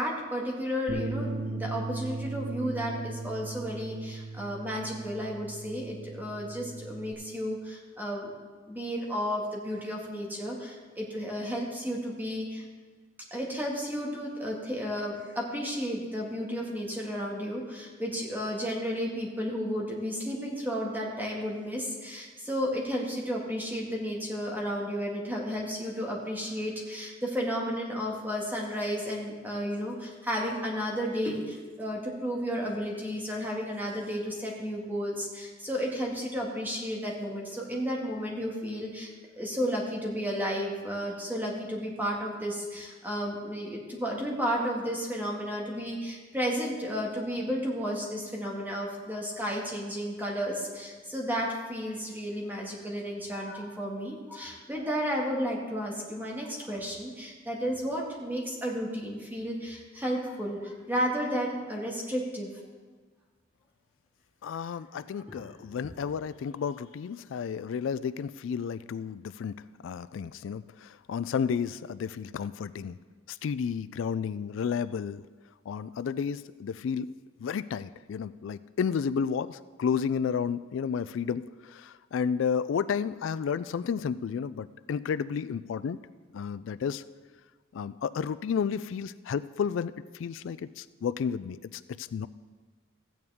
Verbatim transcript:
that particular, you know, the opportunity to view that is also very uh, magical, I would say. It uh, just makes you uh, be in awe of the beauty of nature. It uh, helps you to be it helps you to uh, th- uh, appreciate the beauty of nature around you, which uh, generally people who would be sleeping throughout that time would miss. So it helps you to appreciate the nature around you, and it hel- helps you to appreciate the phenomenon of uh, sunrise, and uh, you know, having another day uh, to prove your abilities, or having another day to set new goals. So it helps you to appreciate that moment. So in that moment you feel so lucky to be alive, uh, so lucky to be part of this, um, to, pa- to be part of this phenomena, to be present, uh, to be able to watch this phenomena of the sky changing colors. So that feels really magical and enchanting for me. With that, I would like to ask you my next question, that is, what makes a routine feel helpful rather than uh, restrictive? Um, I think uh, whenever I think about routines, I realize they can feel like two different uh, things. You know, on some days uh, they feel comforting, steady, grounding, reliable. On other days they feel very tight. You know, like invisible walls closing in around, you know, my freedom. And uh, over time, I have learned something simple, you know, but incredibly important. Uh, that is, um, a, a routine only feels helpful when it feels like it's working with me. It's it's not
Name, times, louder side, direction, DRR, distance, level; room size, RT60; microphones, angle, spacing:
voice 1, 0.0-8.3 8.7-12.6 13.3-39.1 39.4-62.5 65.2-65.4, equal, 10° right, -2 dB, 2.0 m, -33 dB
Bass guitar, 0.9-7.1, right 2 dB, 85° right, 1.3 m, -38 dB
voice 2, 64.4-69.5 69.8-73.0 73.3-75.2 75.7-77.1 77.4-86.0 86.3-87.0 87.7-92.3, left 6 dB, 80° left, 14 dB, 0.3 m, -32 dB
15.0 x 9.4 x 3.6 m, 1.4 s
head